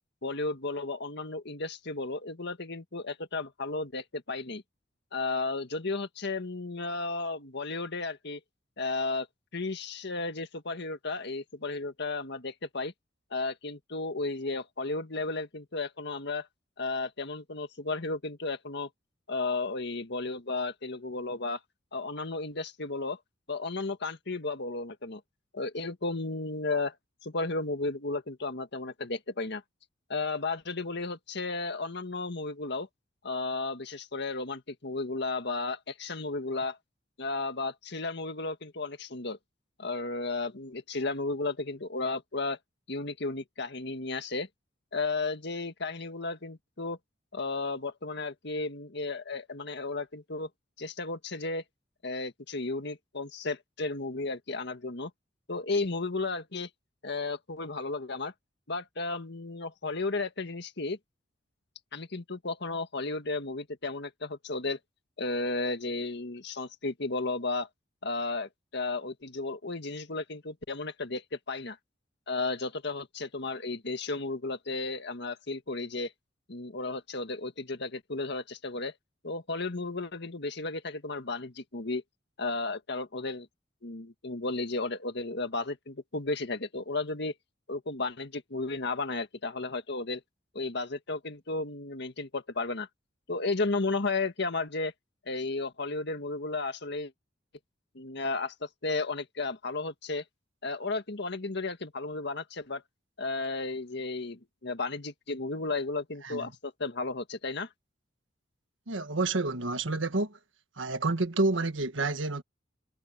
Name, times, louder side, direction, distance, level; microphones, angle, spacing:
voice 1, 0.2-4.6 5.1-8.4 8.8-9.3 9.5-12.9 13.3-16.5 16.8-18.9 19.3-21.6 21.9-23.2 23.5-25.2 25.5-27.0 27.2-29.6 30.1-32.9 33.2-36.8 37.2-39.4 39.8-42.6 42.9-44.5 44.9-47.0 47.3-50.5 50.8-51.6 52.0-55.1 55.5-56.7 57.0-58.3 58.7-61.0 61.9-64.8 65.2-67.7 68.0-71.8 72.3-76.1 76.5-78.9 79.2-82.0 82.4-83.5 83.8-87.3 87.7-90.2 90.5-92.9 93.3-94.9 95.3-97.1 98.0-100.2 100.6-102.8 103.2-107.7, left 3 dB, 60° left, 1.7 m, -34 dB
voice 2, 108.9-110.4 110.8-112.4, right 3 dB, 80° right, 1.5 m, -29 dB
head